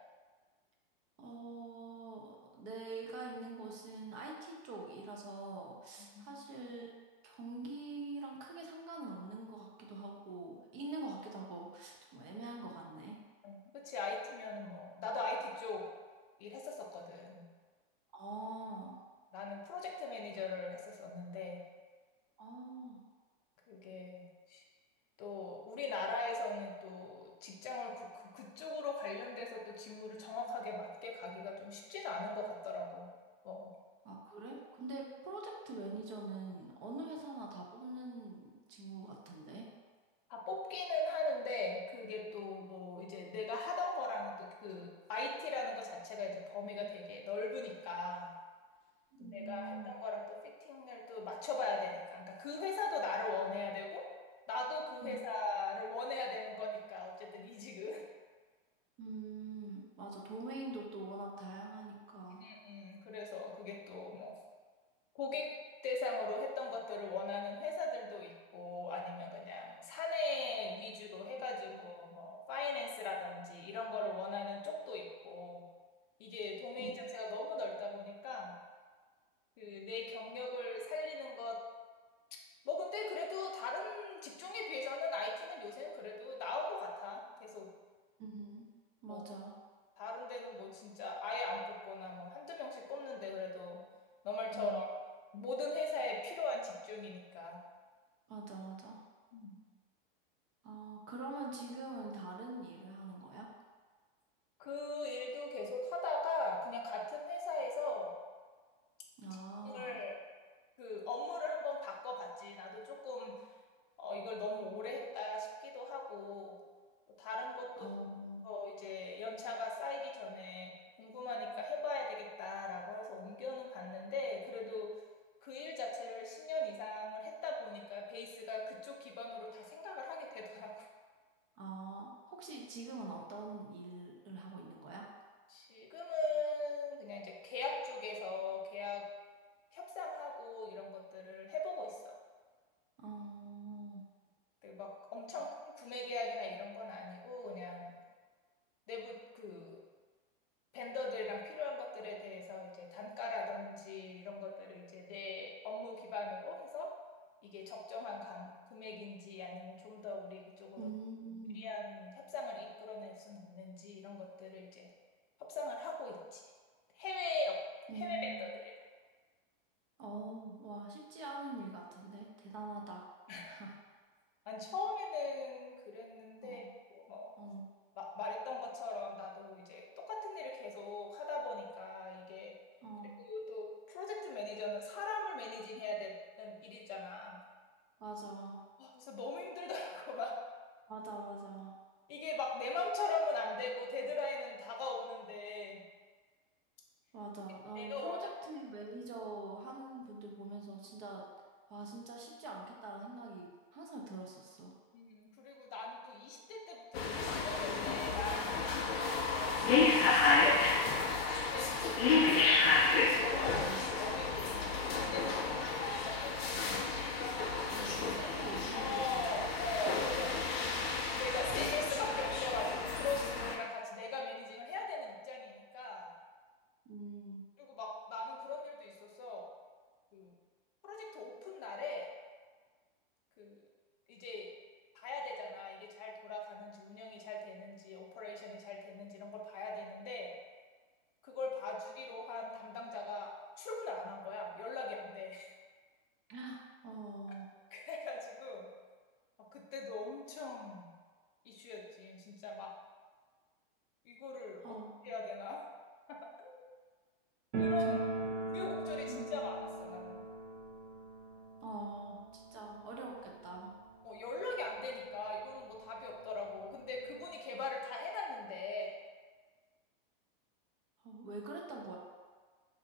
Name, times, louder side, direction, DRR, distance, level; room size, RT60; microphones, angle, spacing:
voice 1, 1.2-6.9 7.2-13.2 18.1-19.0 22.4-23.0 34.0-39.7 49.1-49.9 55.0-55.2 59.0-62.4 76.8-76.9 88.2-88.6 89.0-89.6 94.5-94.8 98.3-99.0 100.6-103.5 109.2-110.0 117.8-118.5 131.6-135.1 143.0-144.0 145.4-145.5 160.8-161.6 167.9-168.5 170.0-173.1 173.4-173.8 176.4-176.7 177.4-177.7 182.8-183.2 188.0-188.6 190.9-191.8 197.1-201.3 201.7-204.7 213.5-213.9 217.7-219.8 226.9-227.5 246.3-247.5 254.6-255.0 257.8-258.0 259.1-259.3 261.6-263.7 271.0-272.0, right 3 dB, 30° right, 0 dB, 0.4 m, -45 dB
voice 2, 6.0-6.3 13.4-15.8 16.4-17.4 19.3-21.6 23.7-24.6 25.2-33.1 33.4-33.7 40.3-48.3 49.2-50.4 50.6-54.0 54.5-58.0 62.4-64.4 65.1-65.4 65.8-75.6 76.2-78.5 79.6-81.6 82.6-87.7 89.1-89.2 90.0-93.8 94.2-94.9 95.3-97.6 99.3-99.5 104.6-108.1 109.6-110.1 110.8-113.3 114.0-116.6 117.2-117.9 118.4-120.7 121.0-124.9 125.4-130.9 135.5-139.0 139.7-142.2 144.6-145.5 145.8-148.0 148.9-149.8 150.7-156.9 157.4-160.9 161.5-164.9 165.5-166.4 166.9-167.5 167.9-168.5 173.3-173.6 174.5-177.3 178.0-182.5 183.3-187.4 188.8-190.3 192.1-195.8 197.8-198.3 204.9-212.7 213.1-213.7 214.0-216.8 218.8-220.6 221.2-226.1 227.7-229.4 230.1-230.3 230.8-232.1 233.4-233.6 234.1-234.5 234.9-240.3 241.2-243.3 243.6-245.5 247.3-247.4 247.7-248.7 249.5-250.9 251.4-252.7 254.1-254.8 255.0-255.6 256.4-256.6 257.5-258.0 258.5-260.2 264.0-268.9, left 3 dB, 40° left, 0 dB, 0.5 m, -41 dB
sound 1, 206.9-223.5, left 4 dB, 90° left, 0.6 m, -31 dB
sound 2, 257.5-264.2 264.5-264.6 264.8-264.9 265.7-265.8 266.1-267.3, right 2 dB, 65° right, 0.8 m, -40 dB
2.7 x 2.6 x 3.8 m, 1.5 s
supercardioid pair, 160°, 29 cm